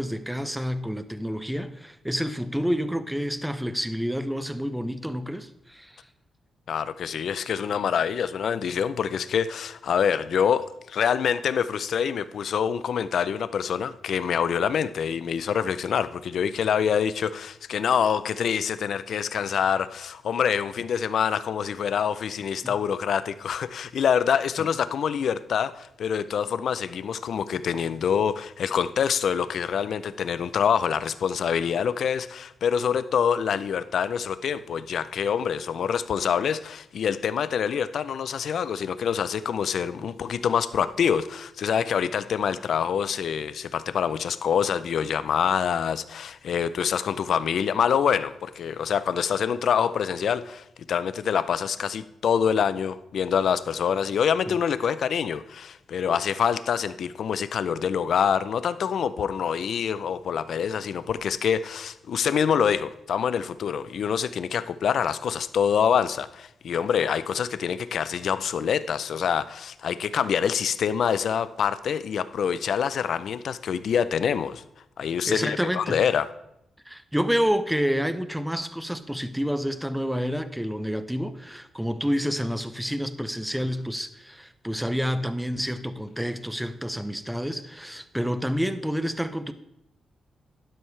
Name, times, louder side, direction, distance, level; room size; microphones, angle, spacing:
voice 1, 0.0-6.0 22.6-22.8 24.6-24.7 54.5-54.6 75.3-76.0 76.9-89.5, equal, 5° right, 0.7 m, -29 dB
voice 2, 6.7-74.6 75.0-76.3, left 7 dB, 70° left, 0.5 m, -26 dB
12.0 x 10.0 x 3.3 m
cardioid pair, 105°, 0 cm